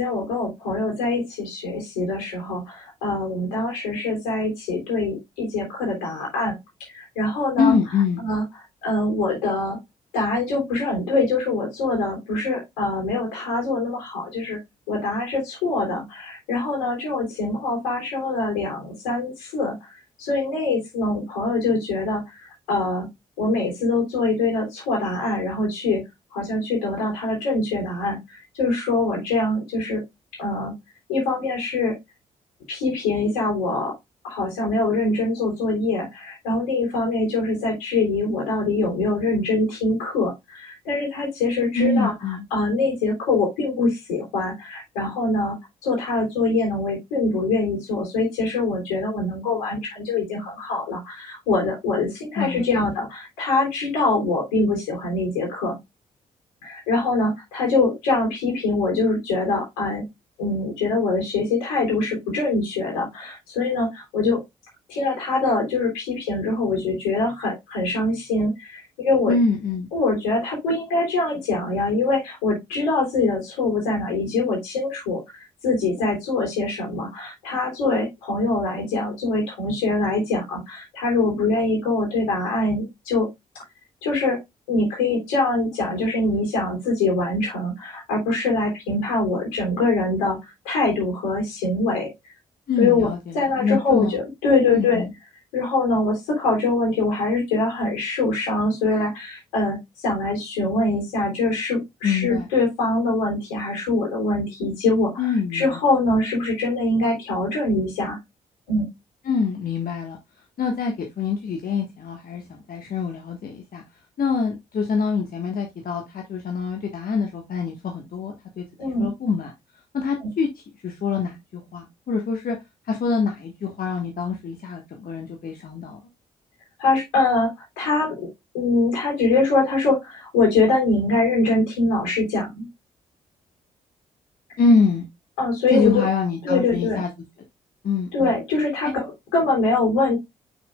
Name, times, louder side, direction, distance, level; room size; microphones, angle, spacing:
voice 1, 0.0-6.6 6.9-7.7 8.2-8.4 8.8-9.8 10.1-14.6 14.9-19.8 20.2-22.2 22.7-23.1 23.4-26.0 26.3-30.0 30.4-30.7 31.1-31.9 32.7-33.9 34.2-42.1 42.5-45.6 45.8-55.8 56.6-60.0 60.4-64.4 64.9-69.3 69.9-75.2 75.6-83.3 84.0-84.4 84.7-90.4 90.6-92.1 92.8-93.1 93.3-95.0 95.5-99.8 100.0-108.2 108.7-108.9 118.8-119.1 126.8-127.5 127.8-128.3 128.5-132.7 135.4-136.1 136.4-137.0 138.1-140.2, left 3 dB, 80° left, 3.4 m, -23 dB
voice 2, 7.6-8.2 41.7-42.4 52.4-52.7 69.3-69.9 92.7-94.2 94.7-95.1 102.0-102.5 105.2-105.8 109.2-110.2 110.6-113.8 114.2-118.6 119.0-119.5 119.9-120.5 120.8-122.6 122.9-126.0 134.6-135.0 135.7-137.1 137.8-138.3 138.8-138.9, left 4 dB, 55° left, 1.4 m, -24 dB
7.0 x 6.1 x 2.3 m
hypercardioid pair, 40°, 18 cm